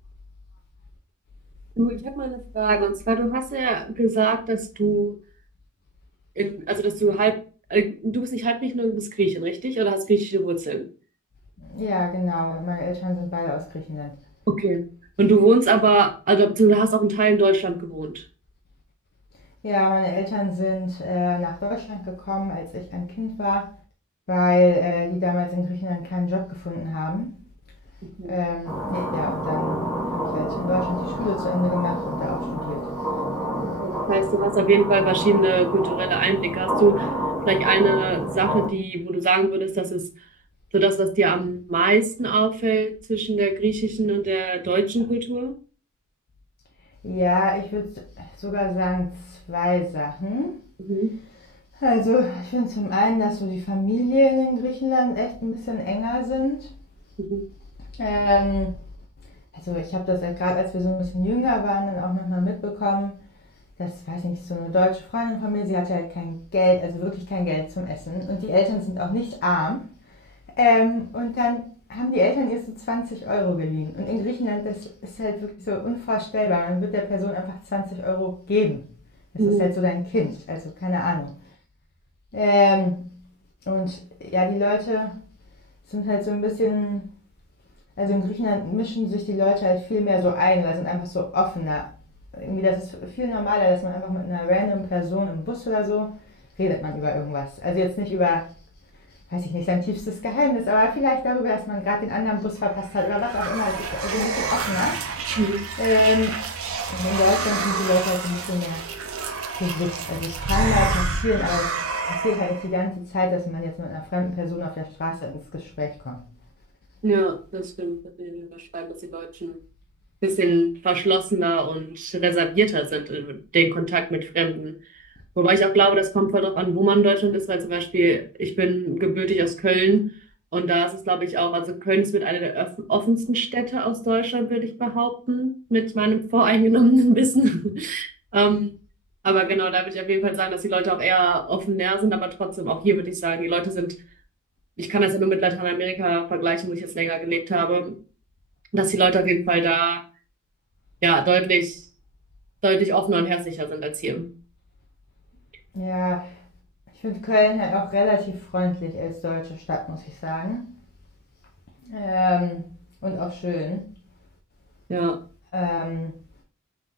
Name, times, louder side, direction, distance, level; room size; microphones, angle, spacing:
voice 1, 1.8-5.1 6.4-7.3 7.7-10.9 14.5-14.8 15.2-18.2 28.2-28.3 33.8-37.1 37.5-40.0 40.7-45.5 50.8-51.1 57.2-57.4 79.4-79.7 105.4-105.6 117.0-119.6 120.2-124.7 125.4-130.0 130.5-138.7 139.2-143.9 144.8-147.9 148.7-150.0 151.0-151.8 152.6-154.3 164.9-165.2, right 3 dB, 40° right, 0.6 m, -22 dB
voice 2, 11.6-14.1 19.6-23.7 24.3-27.4 28.3-29.9 30.1-32.8 47.0-47.9 48.2-50.6 51.8-56.7 58.0-58.8 59.5-63.2 63.8-69.9 70.6-78.8 79.4-81.3 82.3-83.1 83.7-85.2 85.9-87.1 88.0-91.9 92.3-96.2 96.6-98.5 99.3-105.0 105.8-106.5 106.9-108.8 109.6-111.7 112.0-116.2 155.7-156.4 157.0-160.7 161.8-162.6 163.0-163.8 165.5-166.1, left 2 dB, 50° left, 0.6 m, -24 dB
sound 1, 28.7-38.7, equal, ahead, 1.1 m, -28 dB
sound 2, 102.7-112.7, right 4 dB, 75° right, 0.8 m, -28 dB
5.7 x 3.5 x 2.6 m
head